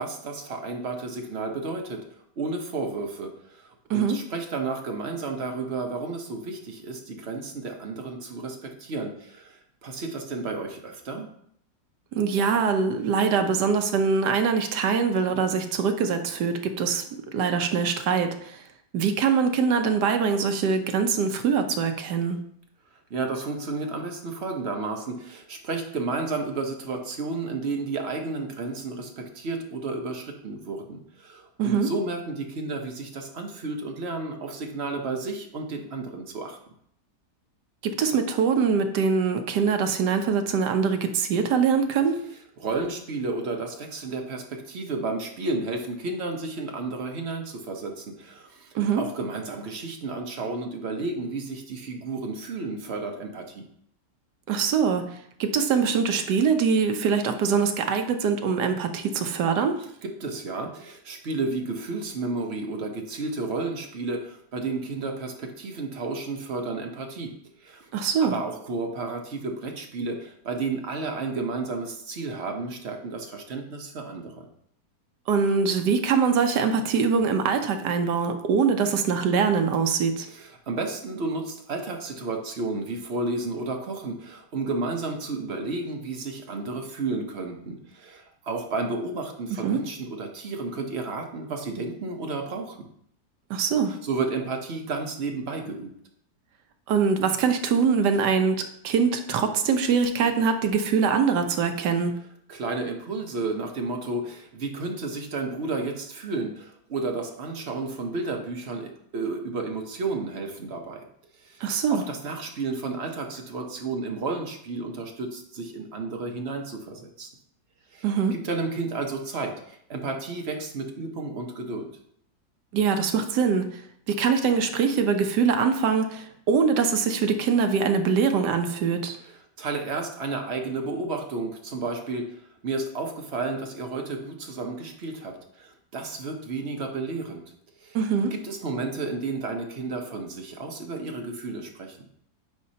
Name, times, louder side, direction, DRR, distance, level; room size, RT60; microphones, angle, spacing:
voice 1, 0.0-2.0 2.4-11.3 23.1-36.6 42.6-53.6 60.0-67.3 67.6-67.9 68.2-74.5 80.2-92.8 93.9-95.9 102.5-111.1 111.4-111.6 111.9-117.3 117.9-118.0 118.3-121.9 129.6-137.4 137.8-138.0 138.4-142.0, right 3 dB, 50° right, 3 dB, 0.9 m, -32 dB
voice 2, 12.1-17.0 17.3-18.6 18.9-22.4 31.6-31.9 37.8-42.2 48.7-49.0 54.5-59.8 67.9-68.3 75.3-80.3 89.5-89.8 93.5-93.9 96.9-102.2 111.6-112.0 118.0-118.3 122.7-123.8 124.1-129.2 137.9-138.3, right 6 dB, 70° right, 7 dB, 1.2 m, -23 dB
9.4 x 4.3 x 2.8 m, 0.67 s
omnidirectional pair, 2.0 m